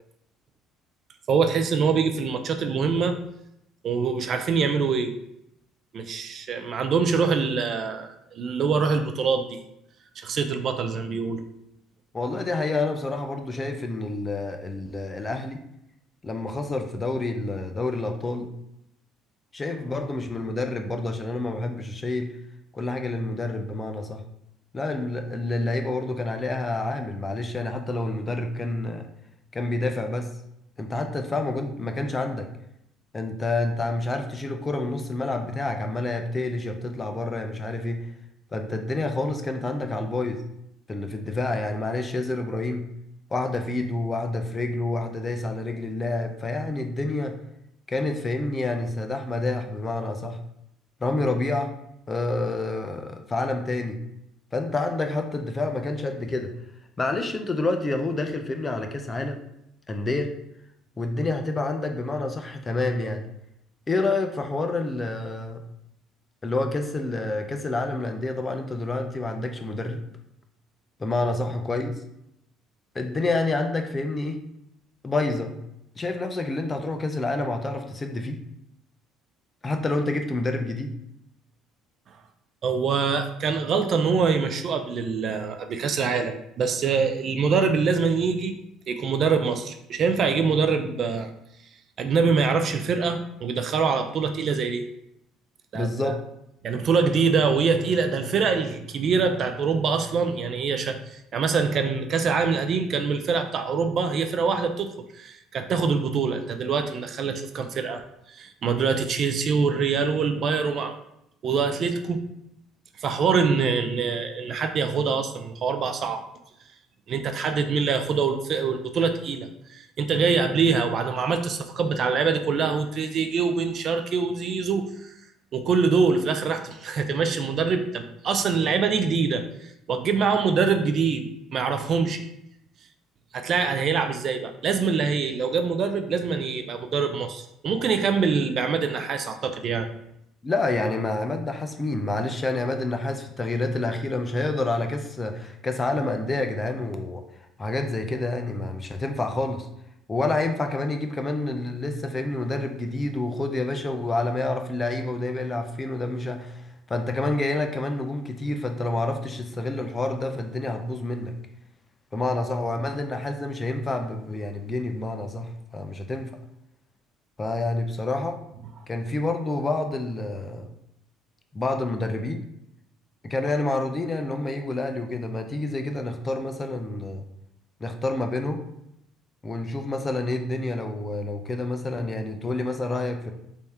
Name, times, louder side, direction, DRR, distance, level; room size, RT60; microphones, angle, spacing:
voice 1, 1.3-3.2 3.8-5.2 5.9-9.6 10.2-11.4 82.6-88.6 88.9-91.3 92.0-94.9 95.7-96.1 96.6-108.0 108.3-110.9 111.4-112.2 113.0-116.2 117.1-125.1 125.5-132.3 133.3-139.9, right 5 dB, 45° right, 7 dB, 0.4 m, -24 dB
voice 2, 12.1-15.6 16.2-18.5 19.5-22.3 22.7-24.2 24.7-29.1 29.5-30.3 30.8-32.5 33.1-38.1 38.5-40.4 40.9-42.9 43.3-47.4 47.9-50.4 51.0-51.7 52.1-54.0 54.5-56.5 57.0-59.4 59.9-60.3 61.0-63.2 63.9-65.6 66.4-70.0 71.0-72.0 72.9-74.4 75.0-75.5 76.0-78.4 79.6-81.0 95.7-96.2 140.4-147.2 147.6-149.7 150.1-161.4 162.1-166.4 167.4-168.4 168.9-170.7 171.5-172.4 173.2-177.3 177.8-178.7 179.4-183.3, left 2 dB, 25° left, 5 dB, 0.4 m, -28 dB
3.4 x 2.7 x 3.4 m, 0.80 s
cardioid pair, 115°, 0 cm